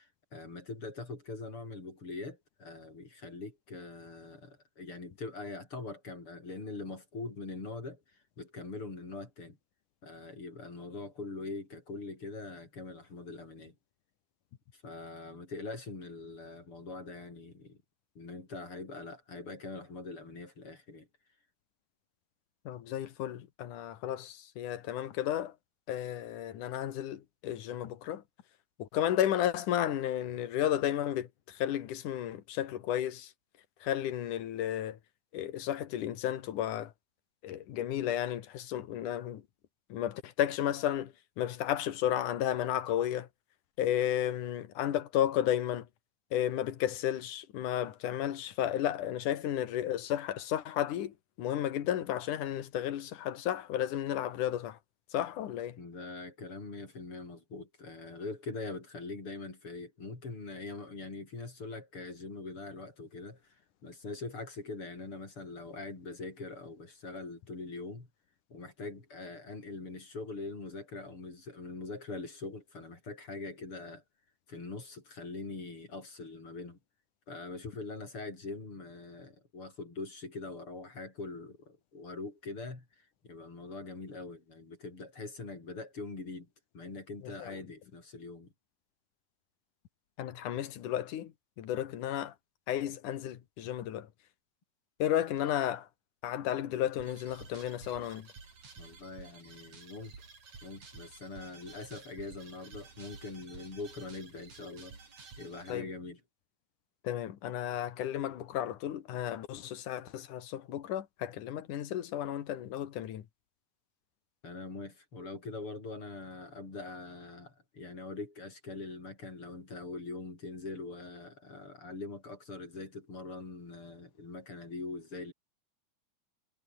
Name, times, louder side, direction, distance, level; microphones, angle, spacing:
voice 1, 0.0-8.0 8.4-9.6 10.0-13.7 14.7-17.8 18.2-21.1 55.8-63.4 63.8-68.1 68.5-74.0 74.5-76.8 77.3-82.9 83.2-86.5 86.7-88.5 98.8-100.1 100.6-105.0 105.4-106.2 114.4-125.3, left 3 dB, 40° left, 5.8 m, -43 dB
voice 2, 22.7-25.5 25.9-28.2 28.8-33.3 33.8-35.0 35.3-36.9 37.4-39.4 39.9-43.3 43.8-45.9 46.3-54.8 55.1-55.8 87.4-87.6 90.2-92.3 92.7-94.1 95.0-95.9 96.2-98.3 105.7-105.9 107.0-113.2, left 11 dB, 80° left, 3.2 m, -33 dB
sound 1, 97.0-105.7, right 4 dB, 60° right, 6.5 m, -52 dB
omnidirectional pair, 3.6 m